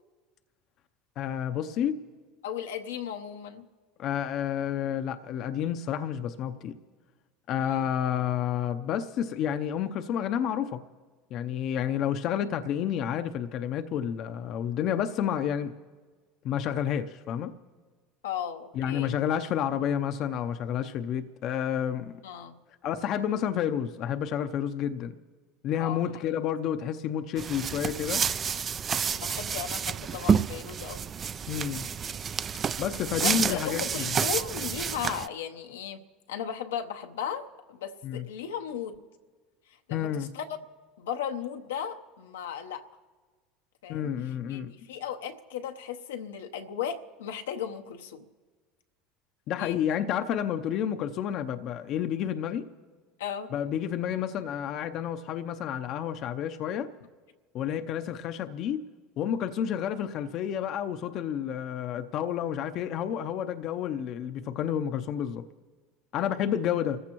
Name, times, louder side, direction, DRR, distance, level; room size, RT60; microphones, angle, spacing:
voice 1, 1.2-2.0 4.0-6.7 7.5-10.8 11.3-15.7 16.4-17.5 18.7-22.1 22.8-25.1 25.6-28.2 31.5-31.9 32.8-34.0 38.0-38.3 39.9-40.3 43.9-44.7 49.5-52.7 53.5-56.9 57.5-58.8 59.2-65.4 66.1-67.0, left 9 dB, 55° left, 9 dB, 0.6 m, -30 dB
voice 2, 2.4-3.7 7.6-7.9 18.2-19.1 22.2-22.6 25.8-26.3 29.1-31.0 32.6-32.7 33.1-36.0 36.3-39.0 39.7-40.6 41.0-42.8 43.8-48.3 49.6-50.0 53.2-53.5, left 8 dB, 90° left, 4 dB, 0.8 m, -36 dB
sound 1, 27.4-35.3, right 7 dB, 35° right, 0.4 m, -29 dB
30.0 x 15.0 x 3.0 m, 1.4 s
hypercardioid pair, 95°, 0 cm